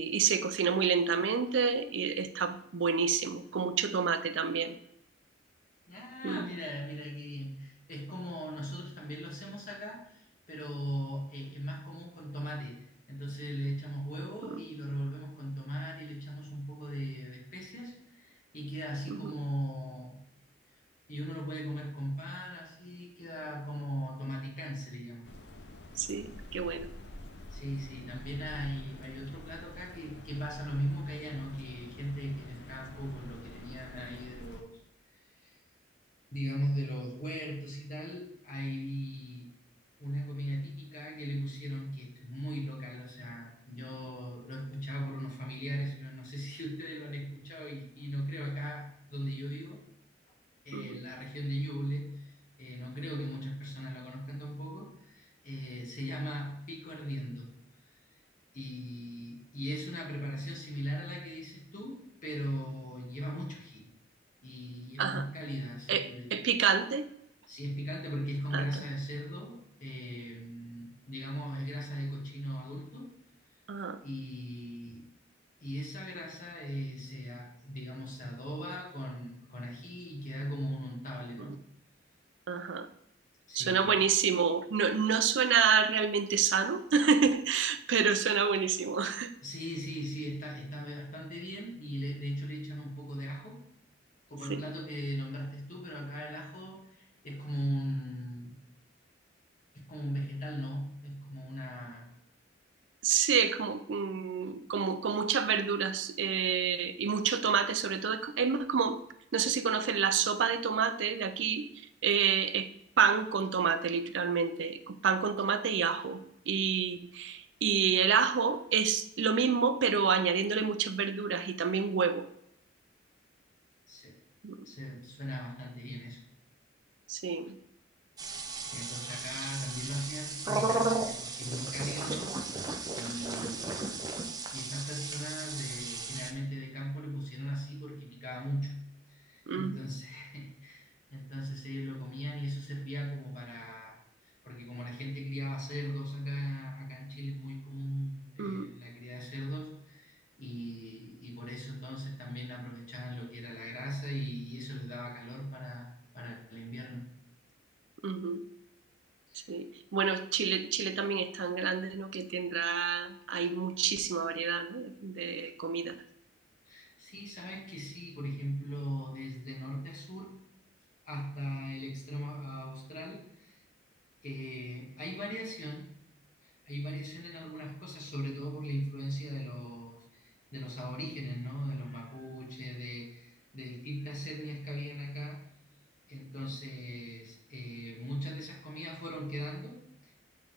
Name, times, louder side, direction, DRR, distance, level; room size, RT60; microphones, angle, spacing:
voice 1, 0.0-4.7 6.2-6.5 14.5-14.6 19.1-19.3 26.0-26.9 50.7-51.0 65.0-65.3 65.9-67.0 68.5-68.7 73.7-74.0 81.4-81.5 82.5-82.9 83.5-89.3 94.5-94.6 103.0-109.0 109.3-111.6 112.0-112.7 113.0-122.3 124.4-124.6 127.1-127.5 139.5-139.8 148.4-148.7 158.0-158.4 159.5-159.7 159.9-165.9, right 6 dB, 80° right, 11 dB, 0.5 m, -29 dB
voice 2, 5.9-20.2 21.1-25.2 27.5-34.7 35.4-35.6 36.3-39.5 40.0-49.8 50.6-52.3 52.6-57.5 58.5-63.9 64.4-66.4 67.5-73.1 74.0-75.1 75.6-81.6 83.5-83.9 89.4-93.6 94.3-98.6 99.7-102.1 123.9-124.1 124.6-126.2 128.7-134.1 134.5-138.8 139.1-144.0 144.2-157.0 159.3-159.5 166.7-170.3 171.0-173.6 174.2-175.9 176.4-185.5 186.1-190.1, equal, 45° left, -2 dB, 1.8 m, -39 dB
sound 1, 25.2-34.6, left 1 dB, 65° left, 0.7 m, -48 dB
sound 2, 128.2-136.3, right 3 dB, 20° right, 0.5 m, -35 dB
8.2 x 3.7 x 3.5 m, 0.73 s
head